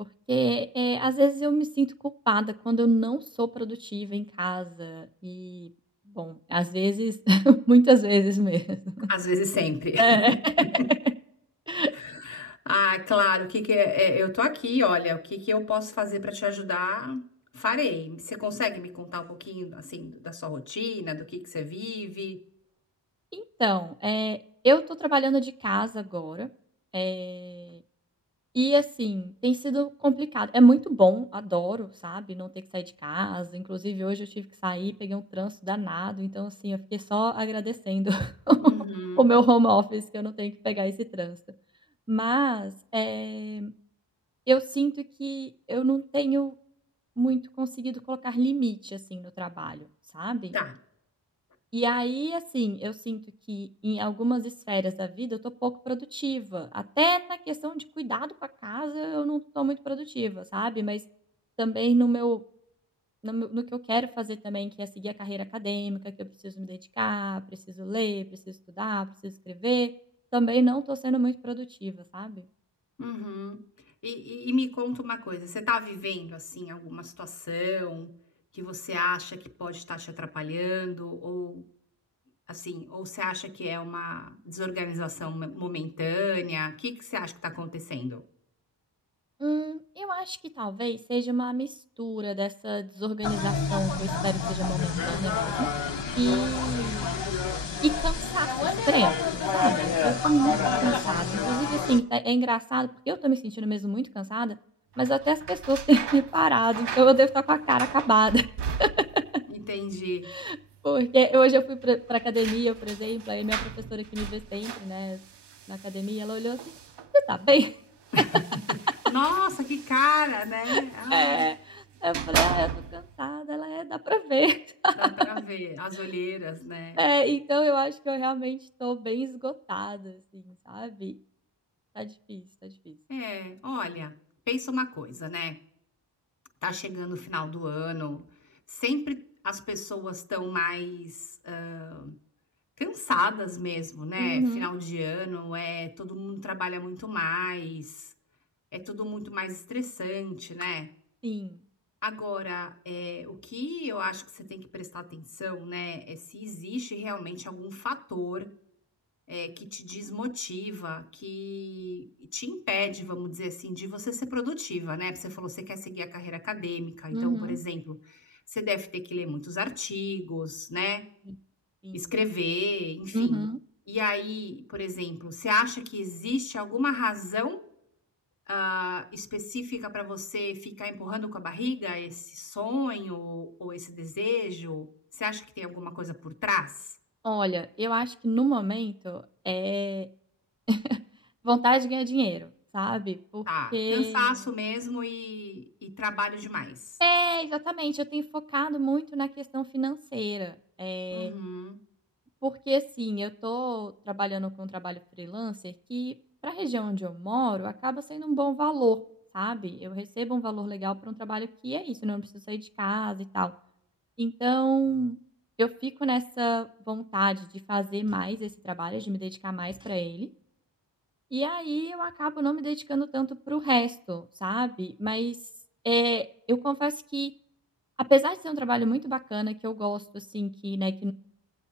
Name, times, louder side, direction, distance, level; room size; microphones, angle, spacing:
voice 1, 0.3-1.9 2.3-5.7 6.1-9.1 10.0-10.3 11.7-11.9 23.3-24.4 24.6-26.5 26.9-27.8 28.5-38.7 39.2-41.4 42.1-43.7 44.5-44.9 45.2-46.5 47.2-49.9 50.1-50.5 51.7-53.2 53.5-58.3 58.6-61.0 61.6-62.4 63.2-67.4 67.7-69.9 70.3-72.5 89.4-95.7 96.2-97.1 97.8-104.6 105.0-108.5 108.8-109.4 110.2-110.6 110.8-115.2 115.7-116.7 117.1-117.8 120.7-120.8 121.1-124.6 124.8-125.3 125.9-126.1 127.0-131.1 132.0-133.0 144.2-144.7 151.2-151.6 167.1-167.6 171.8-172.0 173.1-173.6 187.2-190.1 190.7-191.0 191.4-193.4 193.7-194.3 197.0-198.2 198.5-201.3 202.4-206.1 206.4-209.0 209.3-213.5 214.2-215.2 215.6-220.3 221.3-225.4 225.8-227.3 228.1-231.1, right 1 dB, 10° right, 0.4 m, -27 dB
voice 2, 9.1-10.9 11.9-17.3 17.5-22.4 38.6-39.3 50.5-50.8 73.0-73.6 74.0-78.1 78.5-81.6 82.5-88.2 100.4-100.9 109.5-110.3 118.1-118.4 119.1-121.5 125.0-127.0 133.1-134.1 134.5-135.6 136.6-138.2 138.7-141.1 141.4-142.1 142.8-148.0 148.7-150.9 152.0-158.5 159.3-171.0 171.9-173.5 173.9-177.6 178.5-184.9 185.2-186.7 193.5-196.8 201.1-201.8, left 4 dB, 45° left, 1.0 m, -31 dB
sound 1, 93.2-102.0, left 6 dB, 75° left, 0.8 m, -28 dB
sound 2, 105.0-109.4 109.6-110.3 110.6-110.7 111.8-117.2 118.1-121.6 122.0-123.2, right 7 dB, 70° right, 0.6 m, -36 dB
22.0 x 8.0 x 2.8 m
cardioid pair, 65°, 44 cm